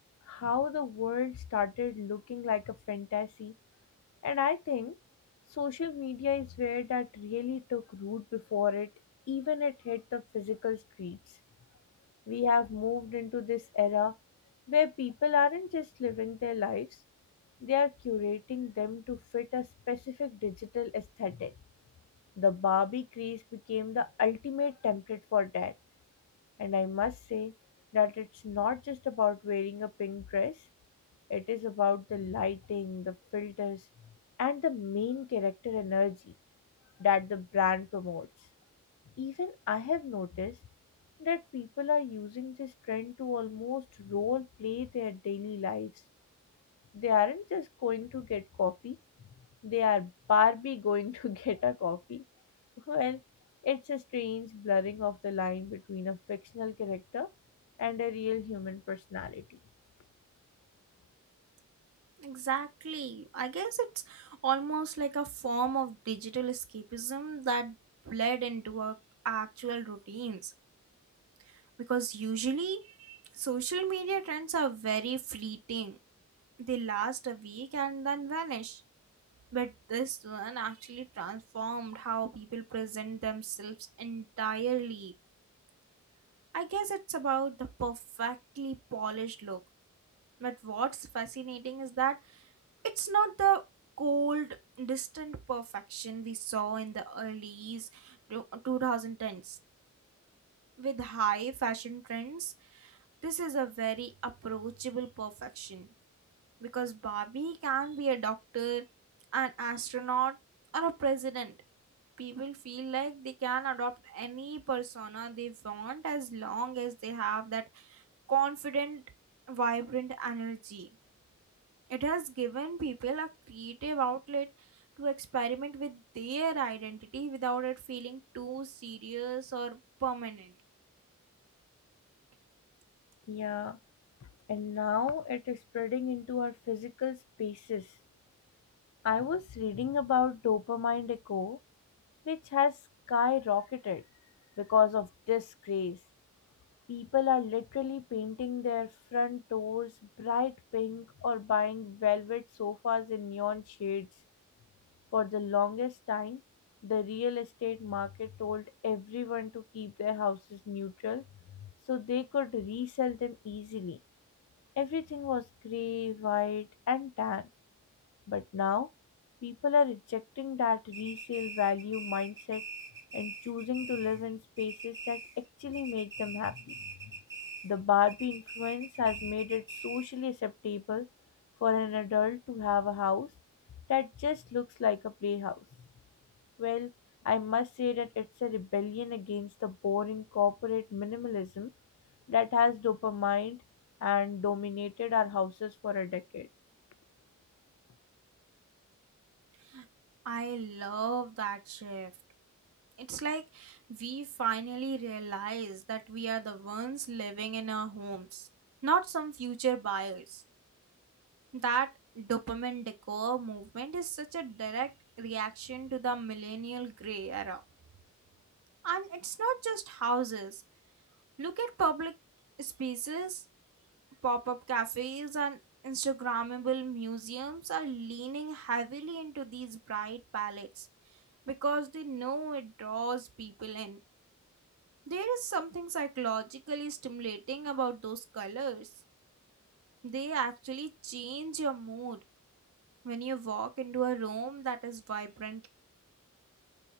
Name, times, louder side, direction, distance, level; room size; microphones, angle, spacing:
voice 1, 0.3-3.5 4.2-5.0 5.6-8.9 9.3-11.2 12.3-14.1 14.7-16.9 17.6-21.5 22.4-25.7 26.6-27.5 27.9-30.5 31.3-33.8 34.4-36.3 37.0-38.3 39.2-40.5 41.2-45.9 46.9-49.0 49.6-52.2 52.9-53.2 53.6-57.3 57.8-59.4 133.3-133.8 134.5-137.9 139.0-141.6 142.3-142.7 143.1-144.0 144.6-146.0 146.9-149.9 150.2-154.1 155.1-156.4 156.8-161.2 161.9-164.0 164.8-167.4 168.3-168.9 169.4-172.6 173.1-176.8 177.6-181.1 181.6-183.3 183.9-185.6 186.6-186.9 187.2-191.7 192.3-193.6 194.0-196.5, left 8 dB, 75° left, 0.3 m, -31 dB
voice 2, 62.2-67.8 68.0-69.0 69.2-70.5 71.9-76.0 76.7-78.8 79.5-85.1 86.5-89.6 90.4-92.2 93.0-93.6 94.0-99.6 100.8-103.0 103.2-105.9 106.6-108.8 109.3-110.4 110.7-111.5 112.2-117.6 117.9-118.0 118.3-119.0 119.5-120.9 121.9-124.5 125.0-130.5 199.7-199.9 200.3-202.1 203.0-208.5 208.8-210.4 211.5-211.9 212.1-214.9 215.2-217.6 218.8-220.6 221.4-222.1 222.6-223.4 224.2-225.6 225.8-230.9 231.5-234.0 235.1-238.9 240.0-242.2 243.0-245.7, right 6 dB, 70° right, 0.5 m, -34 dB
sound 1, 170.9-174.3 174.6-175.5 175.7-177.8 178.1-180.2, right 3 dB, 15° right, 0.7 m, -43 dB
2.8 x 2.3 x 4.0 m
head